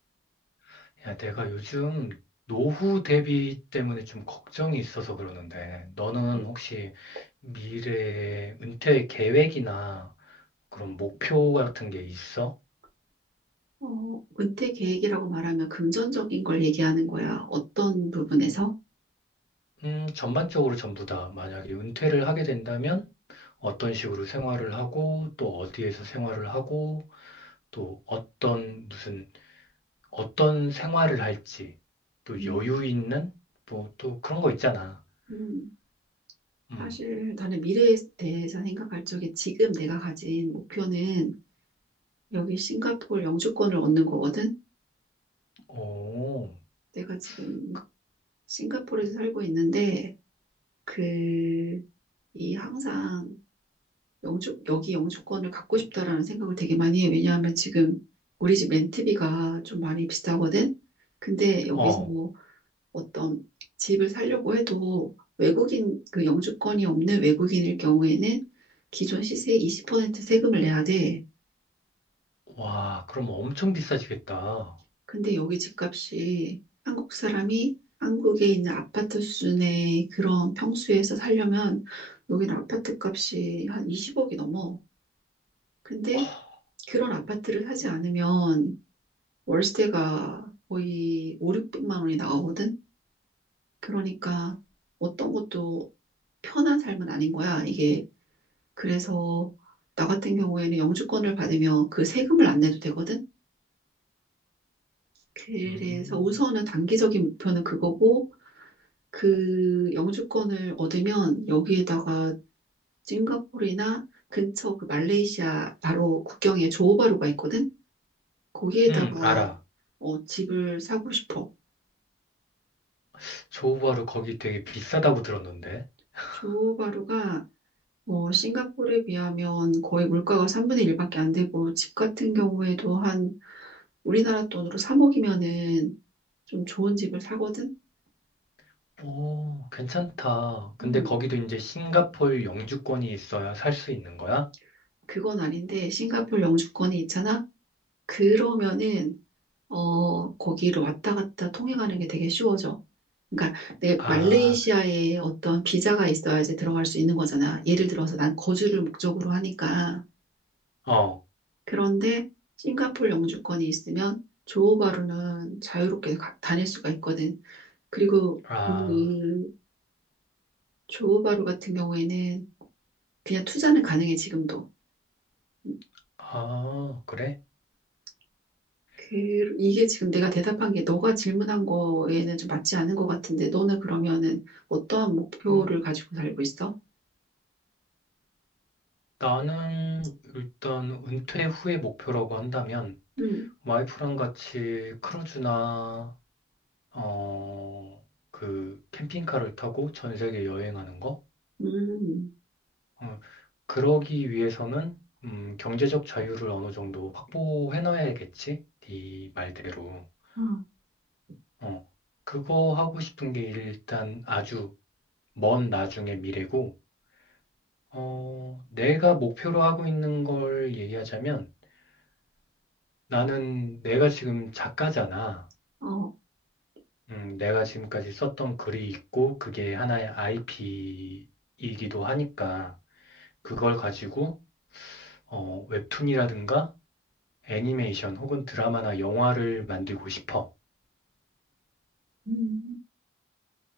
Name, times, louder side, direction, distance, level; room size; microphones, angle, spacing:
voice 1, 0.7-2.1 2.5-10.4 10.7-12.5 19.8-29.2 30.1-31.7 32.3-33.3 33.7-35.0 36.7-37.0 45.7-46.5 47.2-47.5 61.7-62.1 72.6-74.7 86.1-86.4 105.6-106.2 118.9-119.6 123.1-125.8 126.1-126.6 139.0-144.4 154.0-154.5 160.9-161.2 168.5-169.0 176.2-177.3 185.5-185.7 189.2-192.9 193.7-196.1 196.9-197.9 198.3-201.2 203.0-203.4 203.7-205.0 205.2-208.6 208.9-210.0 211.6-211.8 212.3-214.7 215.4-216.7 217.9-221.4 223.1-225.4 227.1-231.2 231.6-232.7 233.1-234.3 234.7-236.7 237.5-240.5, left 1 dB, 65° left, 0.7 m, -29 dB
voice 2, 13.8-18.7 32.4-32.7 35.3-35.7 36.8-41.3 42.3-44.5 47.0-47.8 48.5-50.1 50.9-51.8 52.3-53.3 54.2-58.0 58.4-60.7 61.2-62.3 62.9-63.4 63.8-65.1 65.4-68.4 68.9-71.2 75.1-76.6 76.9-77.7 78.0-84.8 85.9-86.2 86.9-88.7 89.5-92.7 93.8-94.5 95.0-95.8 96.4-98.0 98.8-99.5 100.0-103.2 105.4-108.2 109.1-112.3 113.1-114.0 114.3-117.7 118.5-119.4 120.0-121.5 126.4-127.4 128.1-133.8 134.0-135.9 136.5-137.7 140.8-141.1 145.1-147.4 148.1-149.1 149.7-152.8 153.3-160.0 161.7-162.2 162.6-164.2 164.5-167.6 167.9-168.3 168.7-169.5 170.9-172.4 173.3-174.6 175.6-175.7 179.0-184.4 184.7-186.7 193.2-193.5 201.6-202.3 210.4-210.6 225.8-226.1 242.3-242.7, right 2 dB, 65° right, 0.8 m, -25 dB
3.0 x 2.3 x 2.2 m
head